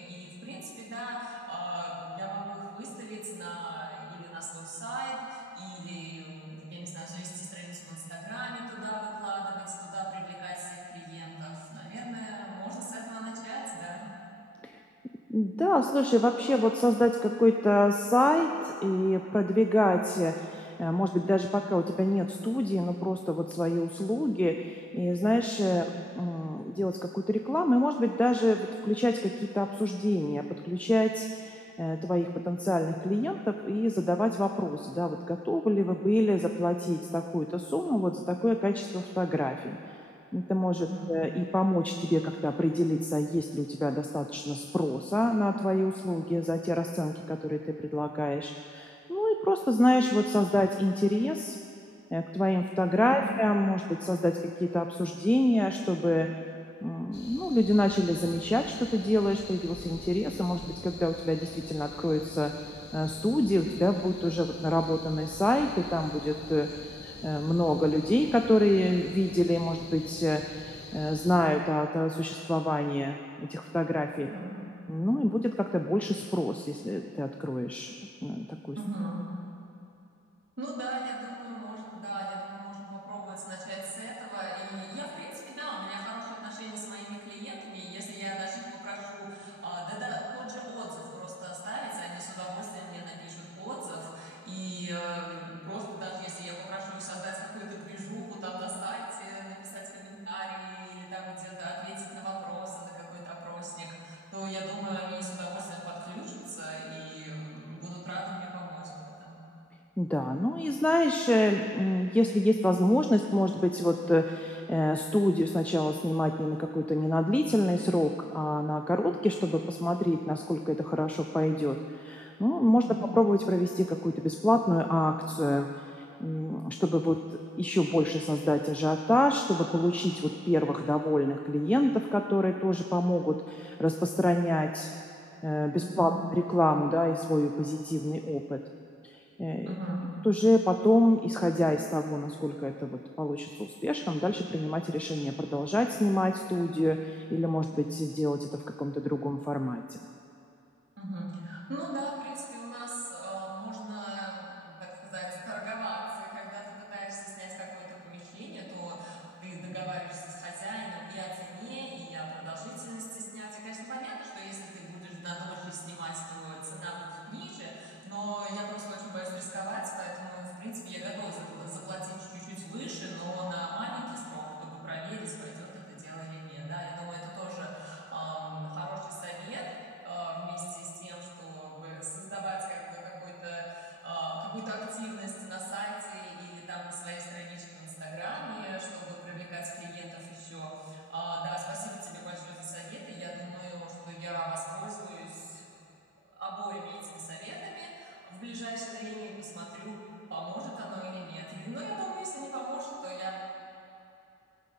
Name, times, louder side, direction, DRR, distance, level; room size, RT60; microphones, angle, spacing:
voice 1, 0.0-14.1 25.7-25.8 40.8-41.1 53.0-53.3 74.2-74.5 78.8-79.2 80.6-109.4 122.7-123.1 135.8-136.2 139.6-140.0 151.0-179.6 180.0-195.7 196.4-200.0 200.3-203.3, right 2 dB, 55° right, -4 dB, 3.1 m, -39 dB
voice 2, 15.3-40.0 40.3-51.6 52.1-56.3 56.8-62.5 62.9-73.2 73.5-74.3 74.9-77.9 78.2-78.8 110.0-122.8 123.1-134.9 135.4-138.6 139.1-139.7 140.2-148.5 148.8-150.0, left 1 dB, 5° left, 3 dB, 0.4 m, -27 dB
sound 1, 57.1-71.4, left 4 dB, 55° left, 1.1 m, -44 dB
18.5 x 9.0 x 5.9 m, 2.7 s
head